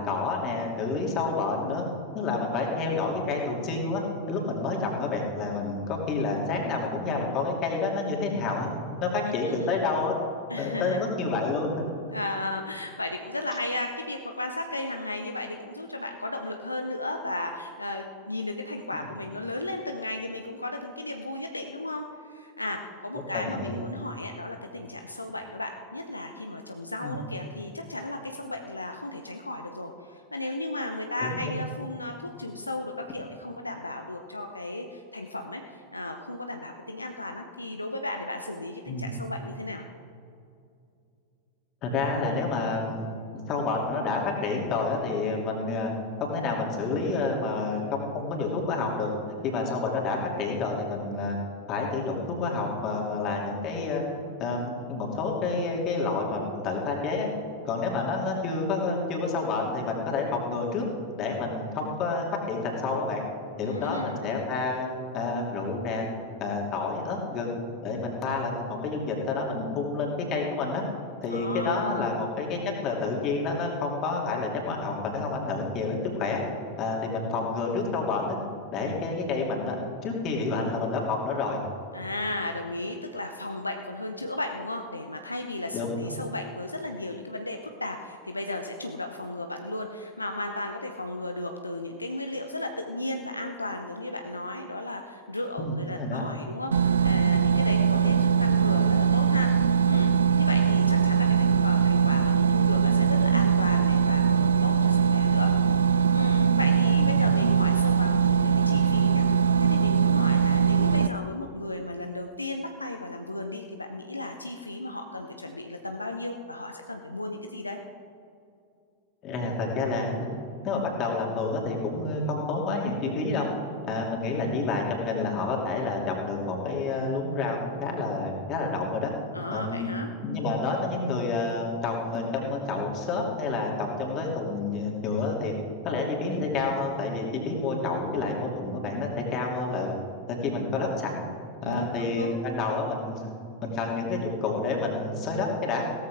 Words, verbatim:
cỏ nè, xử lý sâu bệnh nữa, tức là mình phải theo dõi cái cây thường xuyên á. Lúc mình mới trồng các bạn là mình có khi là sáng nào mình cũng ra mình coi cái cây đó nó như thế nào, nó phát triển được tới đâu á, tới mức như vậy luôn. À, vậy thì cũng rất là hay ha. Cái việc mà quan sát cây hàng ngày như vậy thì cũng giúp cho bạn có động lực hơn nữa và, ờ, nhìn được cái thành quả của mình nó lớn lên từng ngày thì mình cũng có được những cái niềm vui nhất định, đúng không? À, có một Đúng rồi cái mà mình bạn. muốn hỏi á, đó là cái tình trạng sâu bệnh của bạn, nhất là khi mà trồng rau nữa Ừm, kìa, thì chắc chắn là cái sâu bệnh là không thể tránh khỏi được rồi. Và nếu như mà người ta đúng hay, rồi. ơ, phun, ơ, thuốc trừ sâu rồi các kiểu lại không có đảm bảo được cho cái thành phẩm ấy, à, không có đảm bảo cái tính an toàn á, thì đối với bạn thì bạn xử lý cái tình trạng sâu Ừm. bệnh như thế nào? Thật ra là nếu mà sâu bệnh nó đã phát triển rồi á thì mình, ờ, không thể nào mình xử lý, ơ, mà không không có dùng thuốc hóa học được. Khi mà sâu bệnh nó đã phát triển rồi thì mình, ờ, phải sử dụng thuốc hóa học, ờ, là những cái, ơ, ờm, một số cái cái loại mà mình tự pha chế á. Còn nếu mà nó nó chưa có chưa có sâu bệnh thì mình có thể phòng ngừa trước để mình không có phát triển thành sâu á bạn. Thì lúc đó mình Ừm. sẽ pha, a, rượu nè, à, tỏi, ớt, gừng để mình pha lại thành một cái dung dịch, sau đó mình phun lên cái cây của mình á. Thì cái đó là một cái cái chất là tự nhiên đó, nó không có phải là chất hóa học và nó không ảnh hưởng nhiều đến sức khỏe. À, thì mình phòng ngừa trước sâu bệnh á, để cái cái cây mình á, trước khi bị bệnh là mình đã phòng nó rồi. À, đồng ý, tức là phòng bệnh còn hơn chữa bệnh, đúng không? Để mà thay vì là xử Đúng, lý sâu bệnh với rất là nhiều những cái vấn đề phức tạp, thì bây giờ sẽ chủ động phòng ngừa bệnh luôn, mà hoàn toàn có thể phòng ngừa được từ những cái nguyên liệu rất là tự nhiên và an toàn giống như bạn nói, đó là rượu ừm, rồi đúng là rồi đó. tỏi, đúng không? Đấy, là những cái đấy có thể chúng ta ngừa rất là tốt ha. Ừm, như vậy thì chắc chắn là cái thành quả thành quả mà thu được nó sẽ rất là an toàn này và cũng tốt cho sức khỏe nữa. Ừm, vậy thì bây giờ mình hỏi sâu vào cái chi phí nha. Thế thì mình muốn hỏi là nếu như bây giờ một người mà lần đầu tiên bắt tay vào làm vườn đi thì bạn nghĩ là chi phí mà họ cần phải chuẩn bị là tầm bao nhiêu và họ sẽ cần phải mua những cái gì đây? À, thật ra là nếu mà bắt đầu làm vườn á thì cũng, ơ, không tốn quá nhiều chi phí đâu. À, mình nghĩ là chỉ vài trăm nghìn là họ có thể là trồng được một cái, ơ, luống rau cũng khá là khá là rộng rồi đó. Ờ, vậy Ừm, hả? nhưng mà đối với những người, ờ, trồng, ờ, trong cái chậu xốp hay là trồng trong cái thùng nh nhựa thì có lẽ chi phí nó sẽ cao hơn, tại vì chi phí mua chậu với lại mua thùng của bạn nó sẽ cao hơn là, ờ, khi mình có đất sẵn. Ờ, thì ban đầu á mình mình cần những cái dụng cụ để mình xới đất cái đã.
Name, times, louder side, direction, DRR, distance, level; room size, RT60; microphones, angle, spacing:
voice 1, 0.0-1.8 2.1-4.0 4.3-8.7 9.0-10.2 10.6-11.9 18.9-19.0 23.1-23.8 27.0-27.2 31.2-31.6 38.9-39.1 41.8-43.1 43.3-45.9 46.2-49.1 49.4-51.4 51.7-54.0 54.4-57.3 57.6-60.9 61.2-63.2 63.6-64.9 65.1-66.1 66.4-67.6 67.8-70.8 71.2-76.4 76.8-78.4 78.7-81.6 85.7-86.1 95.6-96.2 107.0-107.1 119.2-120.3 120.6-123.5 123.8-129.1 129.5-129.9 130.2-135.5 135.8-139.9 140.3-141.2 141.6-143.3 143.6-145.8, left 3 dB, 35° left, -1 dB, 2.7 m, -29 dB
voice 2, 9.1-9.8 10.5-11.0 12.1-39.8 63.6-64.2 71.3-72.3 81.9-99.5 99.8-105.5 106.1-108.4 108.6-109.3 109.7-117.8 129.3-130.1 141.6-142.3, left 2 dB, 85° left, 4 dB, 0.7 m, -35 dB
sound 1, 96.7-111.1, right 7 dB, 70° right, 0.3 m, -22 dB
16.5 x 13.5 x 3.6 m, 2.5 s
figure-of-eight pair, 90°, 0 cm